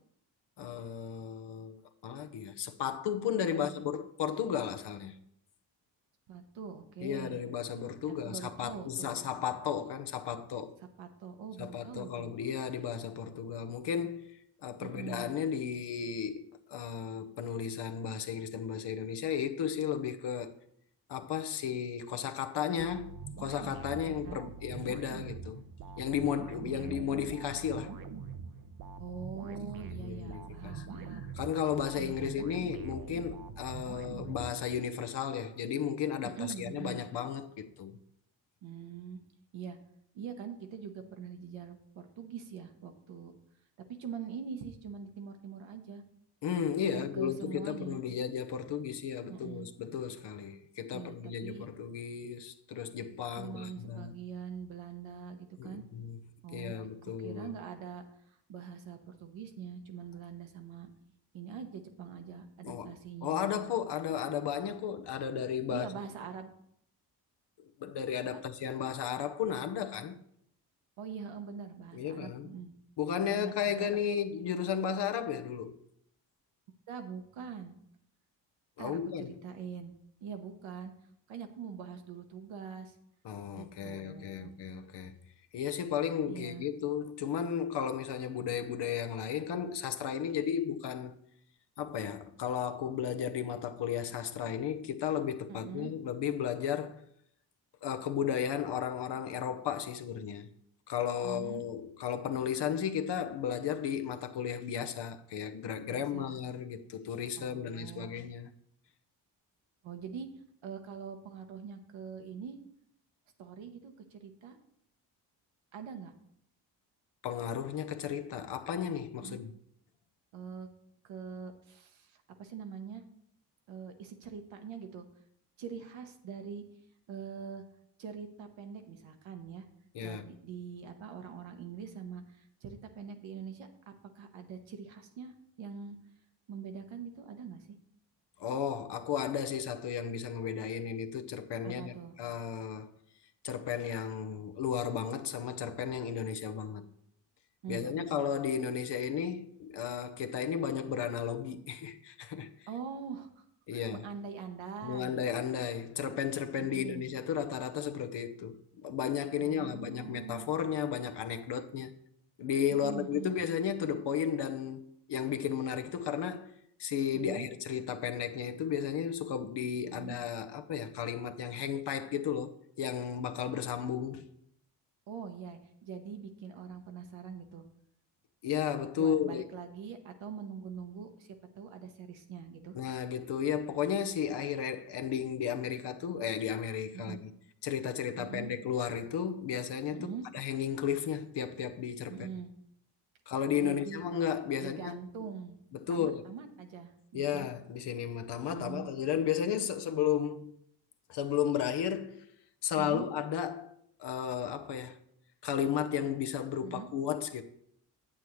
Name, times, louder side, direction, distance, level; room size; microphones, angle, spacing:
voice 1, 0.6-5.1 7.0-10.8 11.6-14.3 14.6-20.5 21.1-25.6 26.0-27.9 29.9-38.0 46.4-54.1 55.6-56.2 56.5-57.5 62.6-62.9 63.2-65.9 67.8-70.2 71.9-72.5 73.0-75.8 78.8-79.4 83.2-85.1 85.5-91.1 91.8-97.0 97.8-100.5 100.9-108.5 117.2-119.5 129.9-130.2 138.4-142.9 143.4-146.9 147.7-152.5 153.7-154.1 154.8-161.9 162.4-166.5 166.8-172.5 172.8-174.2 178.4-179.4 182.7-187.3 187.6-190.1 190.3-192.3 193.3-195.0 195.7-196.2 197.1-200.5 201.1-202.2 202.6-203.7 204.0-205.0 205.4-207.4, left 8 dB, 55° left, 0.8 m, -34 dB
voice 2, 6.3-7.4 8.1-9.2 11.0-12.3 14.8-15.3 24.0-24.4 26.5-27.3 29.0-31.3 32.0-32.3 36.2-37.0 38.6-39.2 39.5-39.8 40.1-43.3 44.0-46.0 46.8-48.0 49.3-49.7 50.9-51.7 53.4-55.8 56.4-56.8 57.0-58.0 58.5-60.9 61.3-63.7 65.7-66.5 68.3-68.4 71.0-72.7 73.3-73.9 76.9-77.7 78.8-79.9 80.2-80.9 81.3-82.9 83.5-84.5 86.2-86.7 95.5-95.9 101.2-101.6 105.9-106.4 107.4-108.1 109.8-110.3 110.6-112.6 113.4-114.6 115.7-116.1 119.2-119.4 120.3-120.7 121.0-123.0 123.7-125.1 125.6-126.6 127.1-127.6 128.0-129.7 130.0-136.0 136.5-137.8 141.6-142.1 147.6-148.3 152.7-153.4 153.7-155.2 156.6-157.1 159.4-160.5 162.7-163.4 167.1-167.5 169.8-170.2 175.1-177.6 179.0-181.3 181.5-182.8 186.9-187.2 188.2-188.6 189.9-190.3 192.1-192.5 193.6-194.0 194.6-195.6 195.9-197.5 198.5-198.9 202.8-203.1 206.6-206.9, right 7 dB, 70° right, 1.2 m, -43 dB
sound 1, 22.8-35.1, right 5 dB, 45° right, 0.7 m, -44 dB
8.5 x 8.1 x 3.2 m
hypercardioid pair, 50°, 48 cm